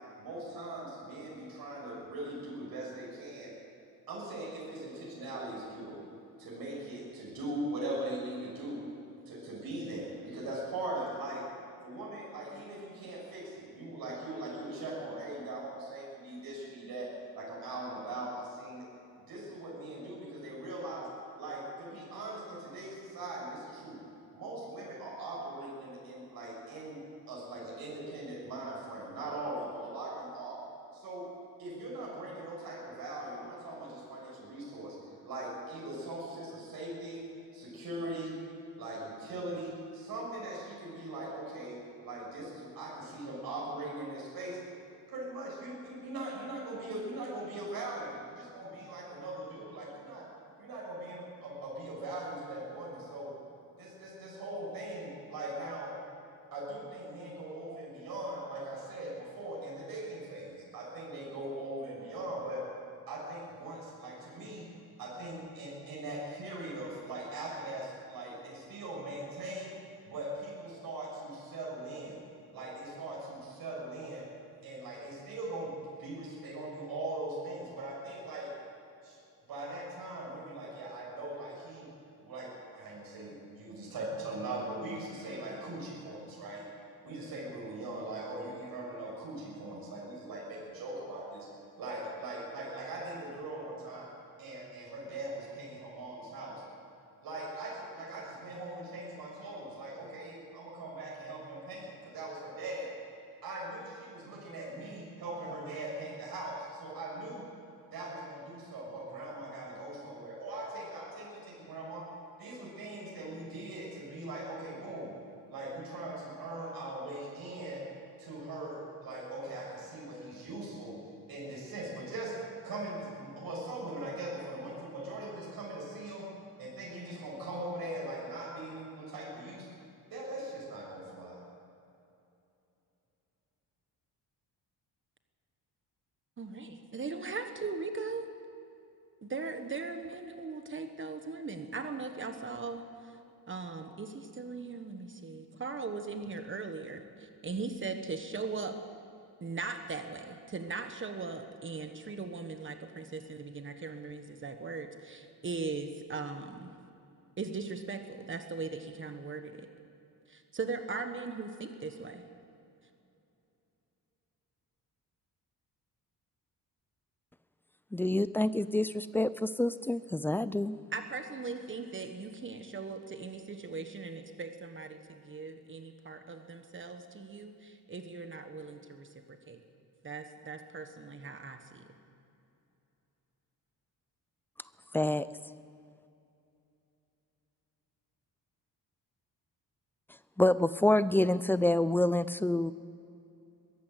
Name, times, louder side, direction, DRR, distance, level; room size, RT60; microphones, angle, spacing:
voice 1, 0.2-3.5 4.1-5.9 6.4-8.8 9.2-11.4 11.8-17.1 17.3-18.9 19.3-21.1 21.3-24.0 24.3-27.0 27.3-30.6 30.9-31.3 31.6-35.0 35.2-37.2 37.5-38.3 38.8-44.6 45.1-50.2 50.6-53.3 53.8-55.9 56.5-62.6 63.1-64.7 65.0-69.7 70.0-72.2 72.5-74.3 74.6-78.5 79.0-79.2 79.5-81.9 82.2-86.6 87.0-91.5 91.8-94.1 94.4-96.6 97.2-102.9 103.4-107.4 107.9-112.0 112.4-115.1 115.5-117.8 118.2-120.9 121.3-122.3 122.6-126.2 126.6-129.7 130.1-131.4, right 2 dB, 70° right, -5 dB, 6.6 m, -40 dB
voice 2, 136.4-138.3 139.2-143.2 143.5-148.8 149.4-156.7 157.4-159.7 160.3-162.2 170.9-179.6 180.0-181.8, right 4 dB, 30° right, 7 dB, 1.4 m, -39 dB
voice 3, 167.9-170.8 184.9-185.3 190.4-192.7, left 1 dB, 5° left, 15 dB, 0.4 m, -27 dB
22.0 x 14.5 x 8.1 m, 2.7 s
cardioid pair, 140°, 37 cm